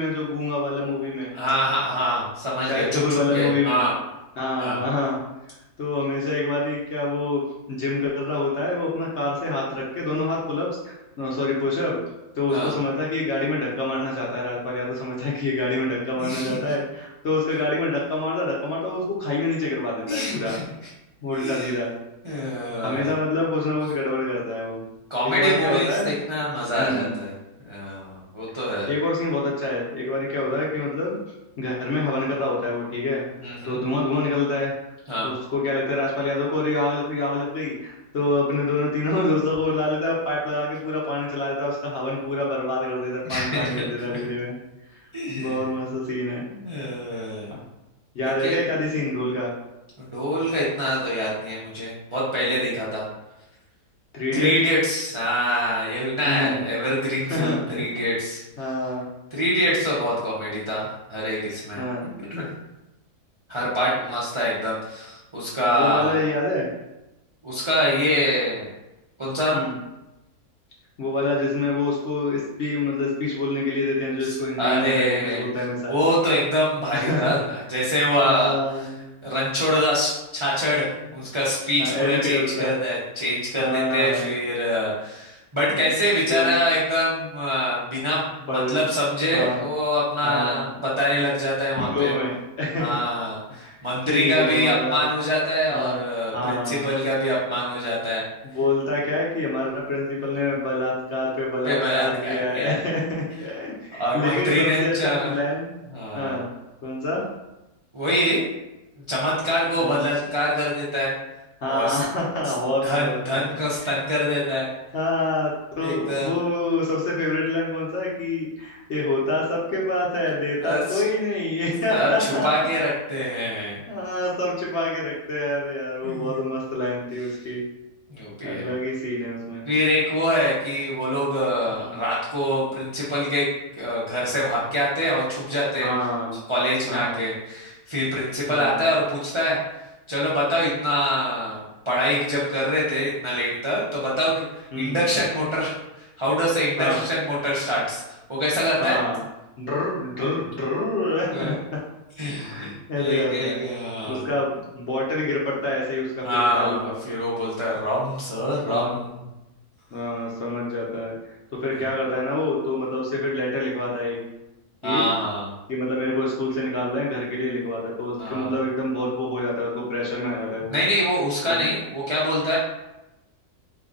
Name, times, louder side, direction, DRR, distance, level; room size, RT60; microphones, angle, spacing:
voice 1, 0.0-1.3 2.6-3.9 4.4-5.2 5.8-12.0 12.3-20.6 21.2-21.9 22.8-24.8 25.2-26.1 26.7-27.1 28.9-31.2 31.6-33.2 33.6-34.7 35.2-44.6 45.4-46.5 47.5-47.6 48.1-49.5 54.1-54.5 56.2-56.7 57.2-57.6 58.6-59.1 61.8-62.0 65.7-66.7 69.5-69.8 71.0-75.9 76.9-77.4 78.2-79.0 81.8-82.8 83.6-84.3 85.8-85.9 86.3-86.6 88.5-88.8 89.3-89.6 90.2-90.8 91.8-93.0 93.5-93.8 94.0-95.0 95.7-96.0 96.3-96.9 98.4-105.7 106.2-106.5 106.8-107.2 109.8-109.9 111.6-113.5 113.8-114.0 114.9-122.4 123.9-127.6 128.4-129.7 131.8-132.0 135.8-136.4 136.9-137.2 138.5-138.8 144.7-145.0 146.8-147.0 148.8-149.2 149.6-151.8 152.4-153.6 154.0-157.0 158.7-158.9 159.9-164.2 164.8-165.1 165.7-170.7 171.4-171.6, left 2 dB, 60° left, -3 dB, 0.8 m, -26 dB
voice 2, 1.3-3.9 4.6-4.8 12.5-12.7 16.2-16.6 20.1-20.6 21.4-21.7 22.2-23.1 25.1-27.3 27.6-28.9 33.4-33.8 35.1-35.3 43.3-43.8 45.1-45.6 46.6-47.5 48.2-48.5 50.0-53.0 54.3-58.4 59.3-61.8 62.3-62.5 63.5-66.2 67.4-68.7 69.2-69.6 74.2-75.4 75.9-78.5 79.2-92.1 92.8-98.2 101.6-102.8 104.0-105.3 105.9-106.4 107.9-108.5 109.1-111.1 111.7-112.0 112.8-114.7 115.8-116.3 120.6-121.0 121.9-123.8 126.0-126.4 128.1-128.7 129.7-133.5 133.8-135.9 136.5-139.6 140.1-145.7 146.2-148.0 148.3-149.0 151.3-151.5 152.2-154.3 156.2-159.2 164.8-165.5 168.2-168.5 170.7-172.6, equal, 45° right, -8 dB, 0.4 m, -25 dB
3.1 x 2.5 x 3.6 m, 0.96 s
omnidirectional pair, 1.6 m